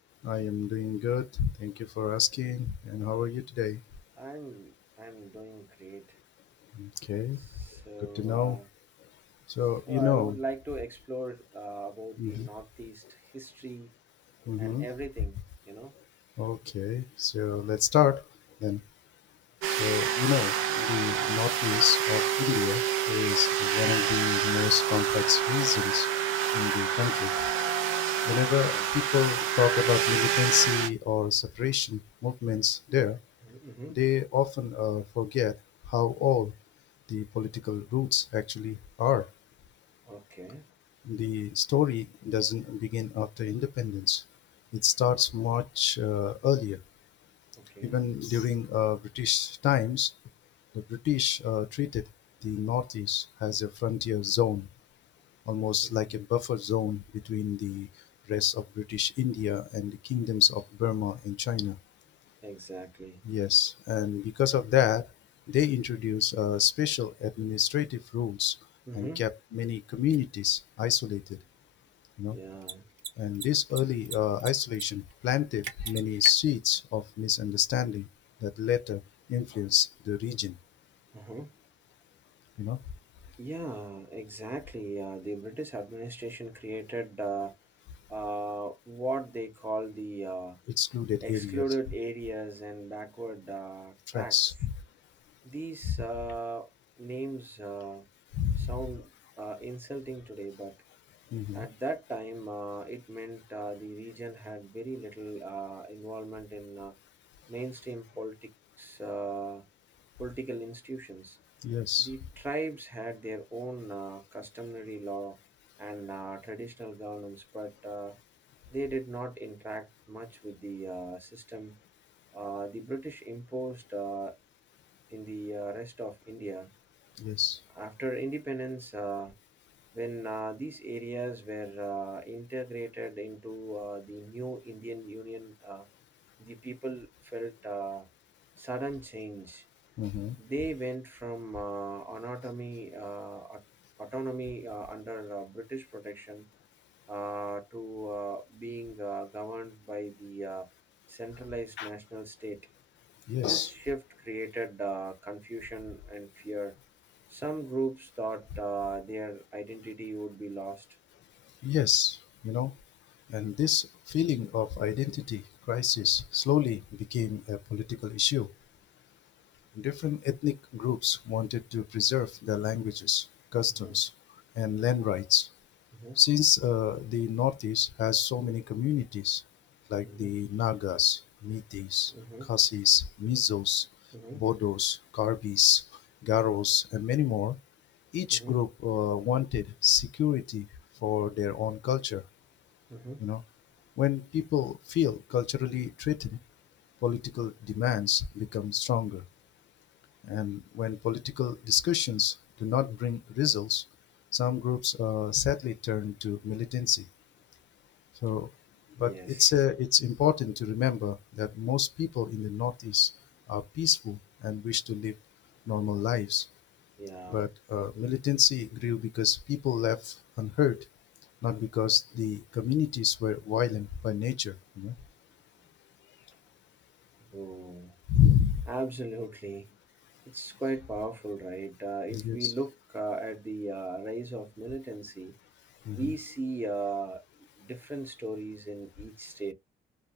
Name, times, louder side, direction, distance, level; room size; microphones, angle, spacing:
voice 1, 0.2-3.8 6.8-7.4 8.1-8.6 9.5-10.4 12.2-12.5 14.5-14.9 16.4-18.2 18.6-18.8 19.7-22.8 23.1-26.1 26.5-27.3 28.3-33.2 34.0-35.5 35.9-36.5 37.1-39.3 41.0-44.2 44.8-46.8 47.8-50.1 50.9-52.0 52.4-54.7 55.5-57.9 58.3-61.8 63.2-65.1 65.5-68.6 68.9-71.2 72.2-72.4 73.2-78.1 78.4-79.0 79.3-80.6 82.6-82.8 90.8-91.6 94.1-94.7 98.4-98.8 101.3-101.7 111.6-112.1 127.2-127.6 140.0-140.4 151.8-151.9 153.3-153.7 161.6-162.2 162.4-162.7 163.3-165.4 165.7-166.8 167.1-168.5 169.8-173.3 173.5-174.1 174.6-175.5 176.2-179.4 179.9-182.1 182.4-183.9 184.3-185.9 186.2-187.5 188.1-190.7 191.0-192.2 193.2-193.4 194.0-196.4 197.0-199.2 200.2-203.8 204.3-207.0 208.2-208.5 209.0-213.1 213.5-215.1 215.7-216.5 217.3-220.8 221.4-224.9 228.1-228.6 232.1-232.5 235.9-236.1, left 11 dB, 65° left, 0.4 m, -28 dB
voice 2, 4.2-6.0 7.3-8.7 9.9-13.9 14.6-15.9 21.2-21.4 28.6-28.9 33.5-34.0 40.1-40.6 47.8-47.9 56.0-56.1 62.4-63.2 68.9-69.2 72.3-72.8 81.1-81.5 83.4-87.5 88.1-90.6 91.2-94.3 95.4-96.7 97.0-98.1 98.6-99.1 99.4-100.7 101.5-107.0 107.5-108.5 108.8-109.6 110.2-111.4 112.1-112.2 112.4-115.4 115.8-118.2 118.7-121.8 122.3-124.3 125.1-126.7 127.8-129.3 129.9-135.9 136.4-138.1 138.6-139.6 140.4-143.6 144.0-146.5 147.1-150.7 151.1-152.6 153.5-156.7 157.3-160.9 173.8-174.0 175.9-176.2 180.0-180.3 182.1-182.4 184.1-184.4 188.3-188.6 192.9-193.2 209.0-209.5 217.0-217.4 227.2-227.9 228.7-229.7 230.3-235.3 235.9-237.2 237.6-239.5, right 2 dB, 10° right, 0.7 m, -38 dB
sound 1, 19.6-30.9, right 10 dB, 90° right, 0.5 m, -28 dB
Mechanisms, 70.1-70.2 72.5-72.7 73.0-73.1 73.3-74.1 74.4-74.8 75.1-75.2 75.6-76.3, right 7 dB, 70° right, 0.9 m, -36 dB
2.3 x 2.2 x 2.7 m
cardioid pair, 90°, 20 cm